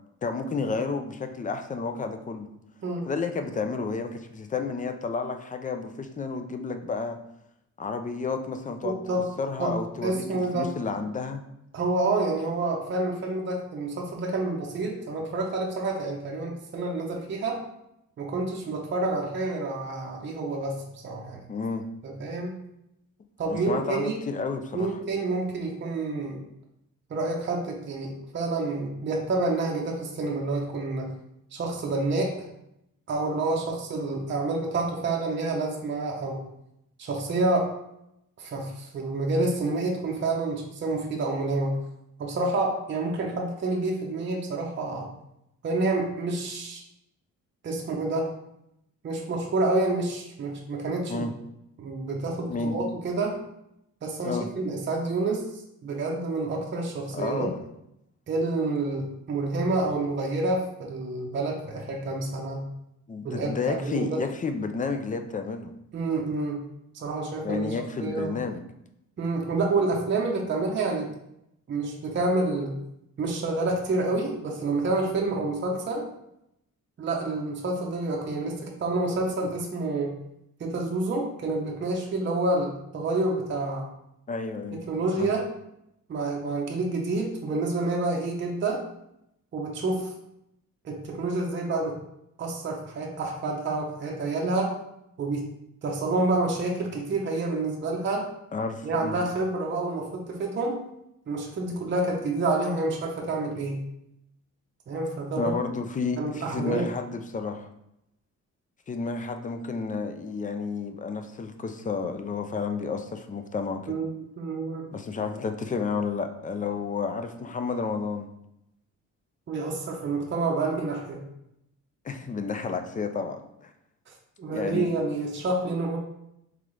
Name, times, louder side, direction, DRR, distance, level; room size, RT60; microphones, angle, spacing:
voice 1, 0.2-2.5 3.1-7.2 7.8-9.0 9.4-11.4 21.5-21.9 23.5-24.9 51.1-51.3 52.5-52.8 54.2-54.5 57.1-57.6 63.1-65.7 67.4-68.6 84.3-84.8 85.1-85.3 98.5-99.2 105.4-107.7 108.9-114.0 114.9-118.3 122.0-123.7 124.5-124.9, left 4 dB, 25° left, 7 dB, 0.4 m, -31 dB
voice 2, 8.8-9.3 9.6-10.7 11.7-17.6 18.2-20.8 21.0-21.4 22.0-22.5 23.4-24.2 24.7-26.4 27.1-31.1 31.5-32.4 33.1-36.4 37.0-37.7 38.4-41.8 42.2-45.1 45.6-46.8 47.6-48.3 49.0-51.3 51.8-53.4 54.0-57.5 58.3-62.7 63.2-64.2 65.9-66.6 66.9-67.7 68.0-68.4 69.2-71.1 71.7-72.8 73.2-76.1 77.0-80.2 80.6-83.9 84.7-85.5 86.1-88.8 89.5-90.1 90.8-92.0 92.4-94.7 95.2-95.5 95.8-98.3 98.8-100.8 101.3-103.8 104.9-105.5 106.2-106.9 113.9-114.1 114.4-114.9 119.5-121.2 124.1-126.0, right 2 dB, 35° right, 0 dB, 0.6 m, -28 dB
3.7 x 3.1 x 3.1 m, 0.81 s
cardioid pair, 100°, 32 cm